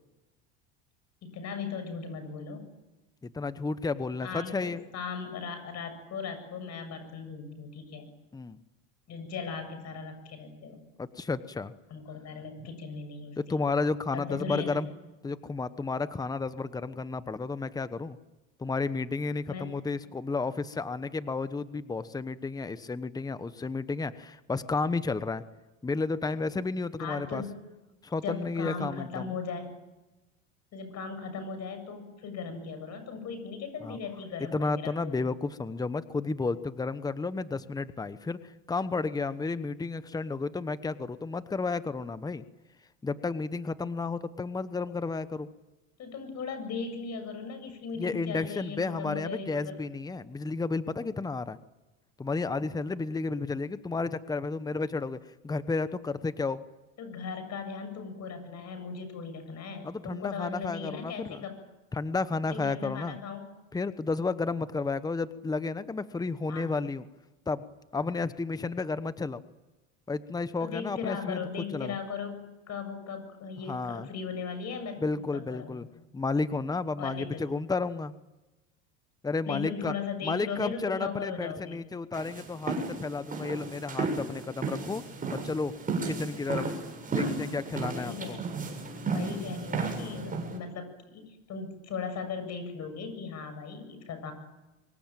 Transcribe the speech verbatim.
इतना भी तो झूठ मत बोलो। इतना झूठ क्या बोलना, शाम सच है ये। शाम रा, रात को रात को मैं बर्तन धुलती हूँ, ठीक है। हम्म। जो जला के सारा रखे रहते हो। अच्छा अच्छा। हमको बता रहे हो किचन में नहीं तो घुसती। तुम्हारा जो खाना बर्तन दस बार धुलने गर्म, जाओ। तो जो खुमा तुम्हारा खाना दस बार गर्म करना पड़ता तो मैं क्या करूं। तुम्हारी मीटिंग ही नहीं खत्म मैं होती, इसको मतलब ऑफिस से आने के बावजूद भी बॉस से मीटिंग है, इससे मीटिंग है, उससे मीटिंग है, बस काम ही चल रहा है। मेरे लिए तो टाइम वैसे भी नहीं होता तुम्हारे आज तो पास। जब स्वतंत्र ये काम काम खत्म एकदम। हो जाए, तो जब काम खत्म हो जाए तो फिर गर्म किया करो ना, तुमको इतनी क्या जल्दी रहती हाँ, गर्म इतना करके तो ना रखो। बेवकूफ़ समझो मत, खुद ही बोलते हो गर्म कर लो, मैं दस मिनट में आई, फिर काम पड़ गया, मेरी मीटिंग एक्सटेंड हो गई तो मैं क्या करूँ, तो मत करवाया करो ना भाई। जब तक मीटिंग खत्म ना हो तब तक मत गर्म करवाया करो। तो तुम थोड़ा देख लिया करो ना किसकी ये मीटिंग चल रही इंडक्शन है, पे तो कब हमारे यहाँ पे मेरी गैस भी मतलब। नहीं है, बिजली का बिल पता कितना आ रहा है। तुम्हारी आधी सैलरी बिजली के बिल पे चली जाएगी, तुम्हारे चक्कर में तुम मेरे पे चढ़ोगे। घर पे रह तो करते क्या हो। तो घर का ध्यान तुमको रखना है, मुझे थोड़ी रखना है। अब तो तुमको ठंडा खाना समझना खाया चाहिए करो ना ना, फिर कैसे कब ठंडा खाना कैसे खाया कैसे करो ना। खाना खाऊं। फिर तो दस बार गर्म मत करवाया करो, जब लगे ना कि मैं फ्री होने वाली हाँ, हूँ तब अपने एस्टिमेशन पे घर मत चलाओ। और इतना ही तो शौक है ना देखते अपने रहा एस्टिमेशन करो, तो खुद देखते चला लो। रहा करो कब कब ये कब फ्री हाँ होने वाली है, मैं बिल्कुल तब कर बिल्कुल। दूँ। मालिक हो ना, अब अब और आगे नहीं पीछे तो घूमता रहूंगा। अरे नहीं, मालिक तुम का, थोड़ा सा देख मालिक लोगे कब तो चरण सुबह को अपने तो बेड से जाओगे। नीचे उतारेंगे तो हाथ से फैला दूंगा, ये लो मेरे हाथ पे अपने कदम रखो और चलो किचन की तरफ, देखते हैं क्या खिलाना है आपको। वही कह रही हूँ कि मतलब कि तुम थोड़ा सा अगर देख लोगे कि हाँ भाई इसका काम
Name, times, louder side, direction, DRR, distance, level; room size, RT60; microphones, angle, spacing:
voice 1, 1.2-2.7 4.2-8.1 9.1-10.8 11.9-13.6 14.1-14.8 19.5-19.7 27.0-27.5 28.2-29.7 30.7-35.2 46.0-49.7 57.0-61.6 62.5-63.5 66.5-66.7 70.6-75.7 77.0-77.4 79.5-81.8 87.9-88.4 89.0-94.3, left 5 dB, 45° left, 9 dB, 7.6 m, -38 dB
voice 2, 3.2-4.8 8.3-8.6 11.0-11.7 13.4-14.9 15.2-18.2 18.6-25.4 25.8-27.4 28.0-29.3 33.8-34.0 34.4-42.4 43.0-45.5 48.0-51.6 52.2-56.6 59.8-61.4 61.9-63.2 63.7-67.0 67.5-67.6 67.9-69.4 70.1-71.4 71.7-72.0 73.7-74.1 75.0-75.9 76.1-78.1 79.2-79.9 80.2-85.0 85.3-85.7 86.1-86.8 87.1-88.4, left 3 dB, 10° left, 13 dB, 1.0 m, -32 dB
sound 1, 82.1-90.6, right 3 dB, 20° right, 8.0 m, -34 dB
25.0 x 23.0 x 9.1 m, 1.1 s
supercardioid pair, 120°, 38 cm